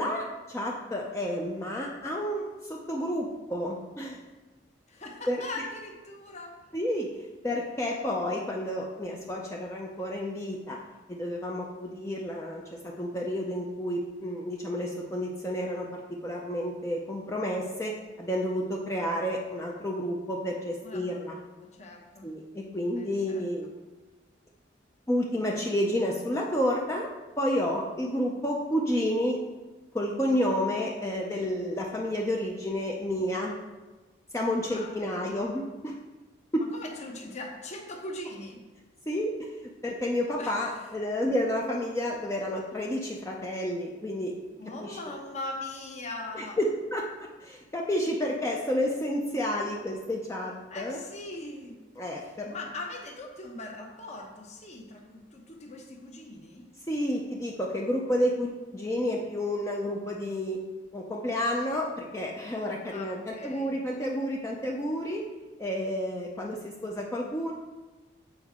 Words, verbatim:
La chat Emma ha un sottogruppo. Addirittura? Sì, perché poi quando mia suocera era ancora in vita e dovevamo accudirla, c'è stato un periodo in cui mh, diciamo, le sue condizioni erano particolarmente compromesse, abbiamo dovuto creare un altro gruppo per gestirla. Gruppo, certo. Sì, e quindi certo. Ultima ciliegina sulla torta, poi ho il gruppo Cugini col cognome eh, della famiglia di origine mia. Siamo un centinaio. Ma come c'è un centinaio? cento cugini? Sì. Perché mio papà eh, viene da una famiglia dove erano tredici fratelli, quindi capisci? Oh mamma mia! Capisci perché sono essenziali queste chat? Eh sì! Eh, per... Ma avete tutti un bel rapporto, sì, tra tu, tutti questi cugini? Sì, ti dico che il gruppo dei cugini è più un gruppo di un compleanno, perché ora che arrivano ah, tanti auguri, tanti auguri, tanti auguri, e quando si sposa qualcuno,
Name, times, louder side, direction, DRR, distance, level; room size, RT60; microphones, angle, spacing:
voice 1, 0.0-4.2 5.3-5.4 6.7-7.1 7.4-10.8 11.1-12.6 13.0-17.9 18.2-21.4 22.2-23.7 25.1-27.1 27.4-29.4 29.9-33.6 34.3-35.9 36.5-36.6 39.1-44.3 44.8-45.0 46.3-51.0 52.0-52.6 56.9-58.5 58.7-60.6 60.9-65.2 65.6-67.5, equal, 15° left, -2 dB, 0.5 m, -30 dB
voice 2, 4.9-6.5 20.8-22.3 22.9-23.4 34.6-35.4 36.7-38.6 40.4-40.9 44.6-46.6 50.7-51.8 52.2-56.7 62.9-63.8, left 2 dB, 35° left, 1 dB, 0.9 m, -41 dB
7.9 x 4.5 x 3.6 m, 1.2 s
head